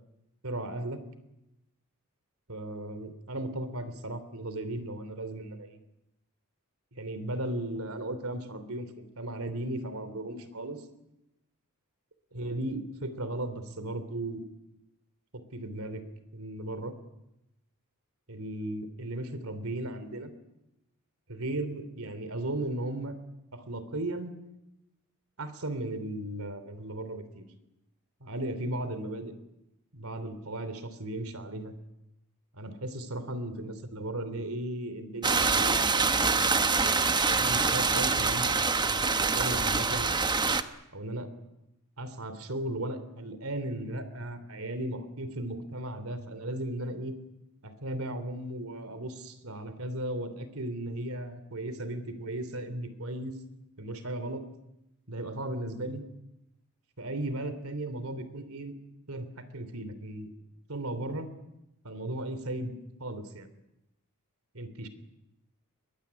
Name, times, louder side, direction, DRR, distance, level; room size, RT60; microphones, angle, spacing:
voice 1, 0.4-1.0 2.5-5.8 6.9-10.9 12.3-14.4 15.3-16.0 16.3-16.9 18.3-20.3 21.3-23.2 23.5-24.3 25.4-27.5 28.2-29.3 29.9-31.7 32.5-36.6 37.4-40.1 40.9-41.3 42.0-47.2 47.6-53.3 53.8-54.4 55.1-56.0 57.0-58.7 59.1-60.3 60.7-61.3 61.8-62.7 63.0-63.5 64.5-64.9, right 1 dB, 75° right, 12 dB, 3.3 m, -36 dB
sound 1, 35.2-40.6, right 4 dB, 20° right, 1.1 m, -25 dB
22.5 x 20.5 x 9.9 m, 0.90 s
head